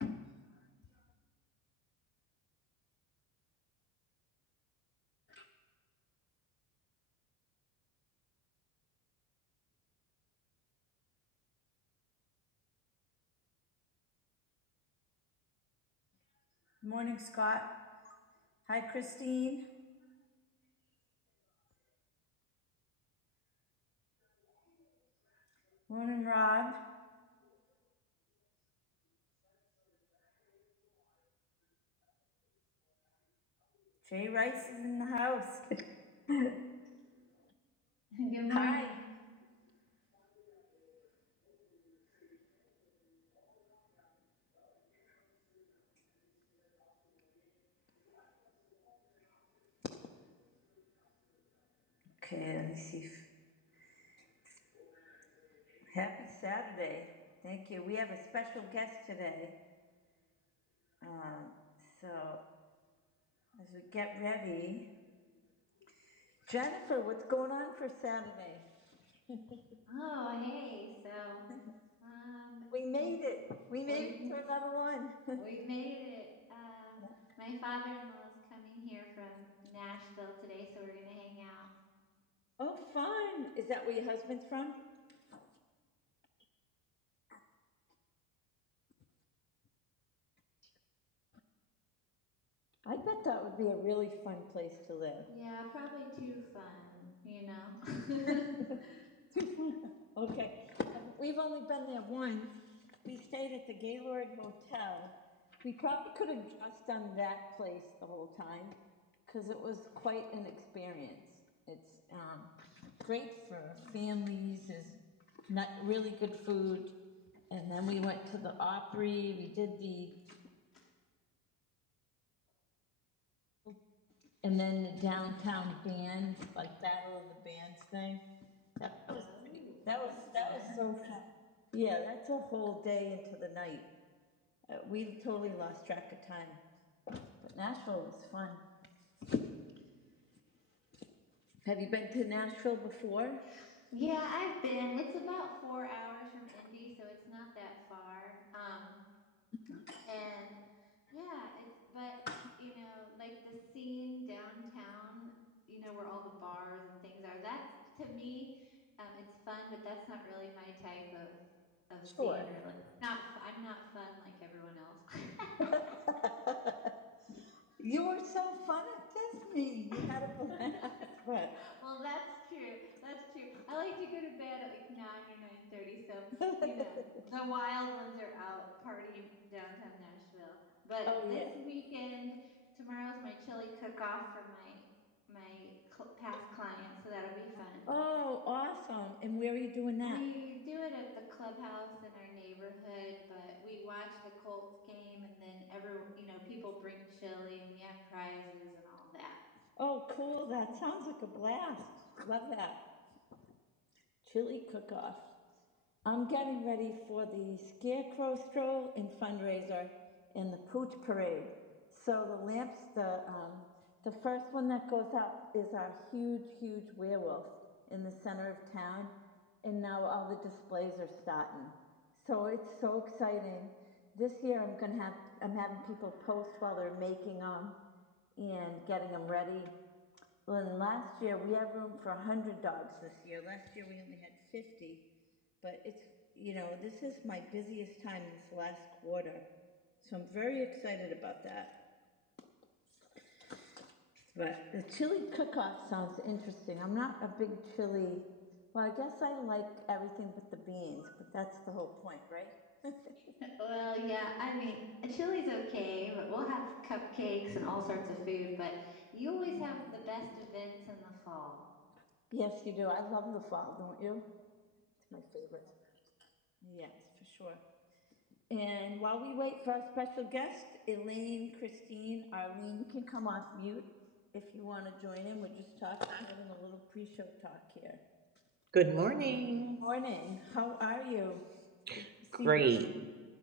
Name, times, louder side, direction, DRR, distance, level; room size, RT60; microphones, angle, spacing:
voice 1, 16.8-17.8 18.0-18.2 18.7-19.7 25.9-26.9 34.0-35.8 36.3-36.6 38.5-38.9 40.5-40.6 40.9-41.0 45.6-45.7 46.8-46.9 48.1-48.3 48.9-49.0 52.2-53.3 53.8-55.3 55.5-57.1 57.4-59.6 61.0-61.5 61.8-62.5 63.5-64.9 65.9-69.0 69.3-69.6 71.5-71.6 72.7-75.4 77.0-77.2 82.6-84.9 85.3-85.5 87.3-87.4 92.8-95.3 98.3-98.4 98.7-98.8 99.3-102.8 103.0-105.1 105.6-108.8 109.3-111.2 111.7-111.8 112.1-115.0 115.4-116.9 117.5-120.4 123.7-123.8 124.4-128.2 128.8-129.6 129.9-131.2 131.7-133.8 134.7-136.6 137.1-138.6 139.2-139.4 141.0-141.1 141.6-143.5 146.5-146.6 149.7-150.1 152.3-152.5 154.9-155.0 162.2-162.5 165.6-167.0 167.3-170.9 171.3-171.5 173.5-173.6 176.4-177.2 181.1-181.5 187.6-190.2 199.8-202.8 204.3-205.2 206.0-209.9 210.3-211.5 211.9-213.6 214.0-217.5 217.9-219.1 219.6-221.7 222.3-223.7 224.1-225.2 225.4-227.7 228.4-229.7 230.5-235.0 235.6-236.1 236.4-239.4 240.0-241.7 243.2-248.2 248.7-252.5 252.8-253.0 259.5-259.7 262.3-264.2 265.1-265.6 266.6-266.9 267.2-267.6 268.5-273.8 274.3-278.0 279.8-281.6 281.9-282.1 282.3-282.6, left 5 dB, 25° left, 6 dB, 0.6 m, -39 dB
voice 2, 38.1-39.0 69.9-71.4 72.0-72.7 72.9-73.1 73.9-74.3 75.4-77.0 77.4-81.7 95.3-99.0 120.7-120.8 129.3-130.7 143.5-143.6 143.9-149.0 150.0-150.5 151.1-152.1 152.6-155.3 155.7-157.6 157.9-161.4 161.9-162.7 163.0-165.7 169.9-170.1 170.5-170.9 171.5-176.2 176.6-176.9 177.2-180.6 180.8-184.8 185.3-187.9 190.0-194.2 194.4-199.4 253.4-261.6, left 3 dB, 40° left, -1 dB, 1.6 m, -44 dB
voice 3, 278.7-279.8 281.9-282.9, right 5 dB, 20° right, 12 dB, 0.7 m, -31 dB
12.0 x 9.3 x 5.5 m, 1.5 s
hypercardioid pair, 75°, 48 cm